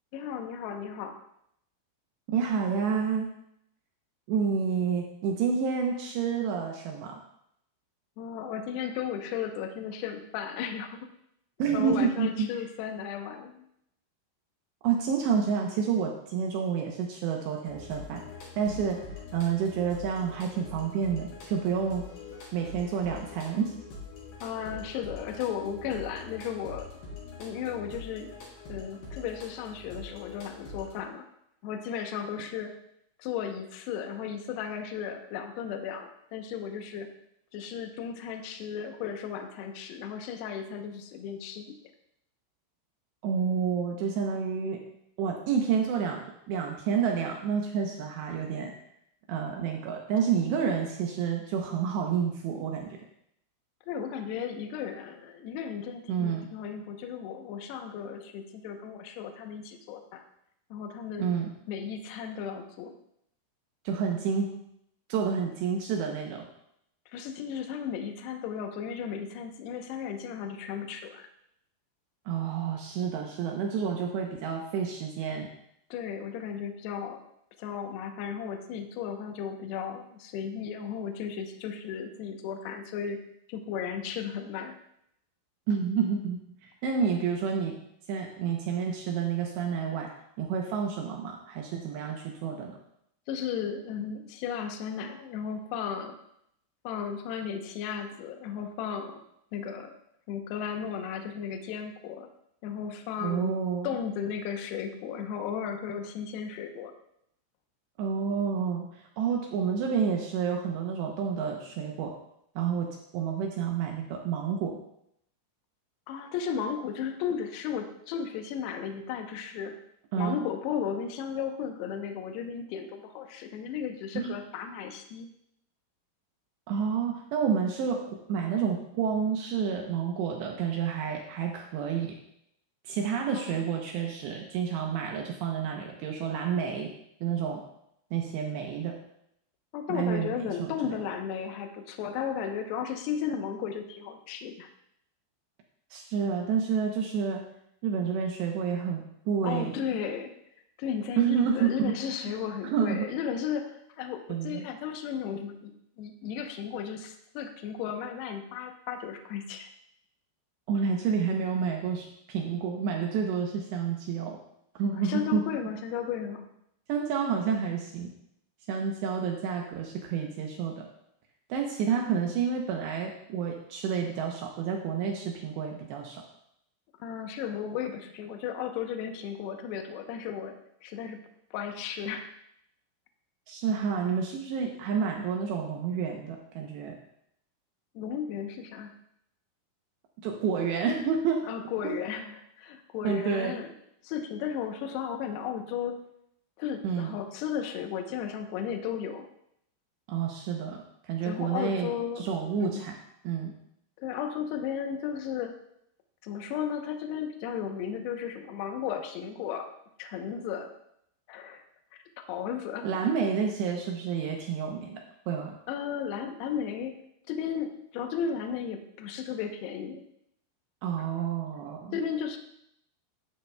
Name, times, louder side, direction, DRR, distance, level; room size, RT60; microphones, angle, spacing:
voice 1, 0.1-1.2 8.2-11.0 11.7-13.6 24.4-26.9 27.4-28.3 28.7-31.3 31.6-32.7 33.2-37.1 37.5-41.7 53.9-60.2 60.7-61.3 61.7-63.0 67.1-71.3 75.9-77.2 77.6-83.2 83.5-84.7 93.3-96.1 96.8-99.2 99.5-100.0 100.3-102.3 102.6-103.5 103.8-106.9 116.1-119.8 120.2-125.3 133.3-133.6 139.7-144.7 149.4-150.3 150.8-159.7 165.0-166.5 177.0-180.6 180.8-181.2 181.5-182.4 188.0-188.9 191.5-193.7 194.0-196.0 196.6-199.3 201.2-202.3 202.6-202.9 204.0-205.6 206.2-209.7 210.0-210.7 211.3-211.6 212.2-212.9 215.7-217.0 217.3-220.0 221.0-221.1 221.9-222.4, left 8 dB, 85° left, 5 dB, 2.4 m, -35 dB
voice 2, 2.3-3.3 4.3-7.2 11.6-12.5 14.8-18.2 18.6-19.0 19.3-22.1 22.5-23.7 43.2-44.8 45.2-48.7 49.3-53.0 56.1-56.5 61.2-61.5 63.9-64.5 65.1-66.5 72.3-75.5 85.7-87.8 88.1-90.1 90.4-92.7 103.2-103.9 108.0-112.1 112.6-114.8 120.1-120.4 124.1-124.3 126.7-132.1 132.9-136.9 137.2-137.6 138.1-139.0 139.9-141.0 145.9-147.4 147.8-149.8 151.2-151.9 152.7-153.1 154.3-154.6 160.7-164.4 164.8-165.4 166.9-168.1 168.7-170.9 171.5-176.2 183.5-187.0 190.2-191.5 191.8-192.0 193.0-193.6 196.8-197.1 200.1-201.9 202.2-202.9 203.2-203.5 212.8-215.6 220.8-222.0, right 6 dB, 85° right, 1 dB, 2.5 m, -29 dB
Classic Edm, 17.6-31.0, left 4 dB, 55° left, 5.1 m, -44 dB
12.0 x 10.5 x 2.2 m, 0.74 s
omnidirectional pair, 6.0 m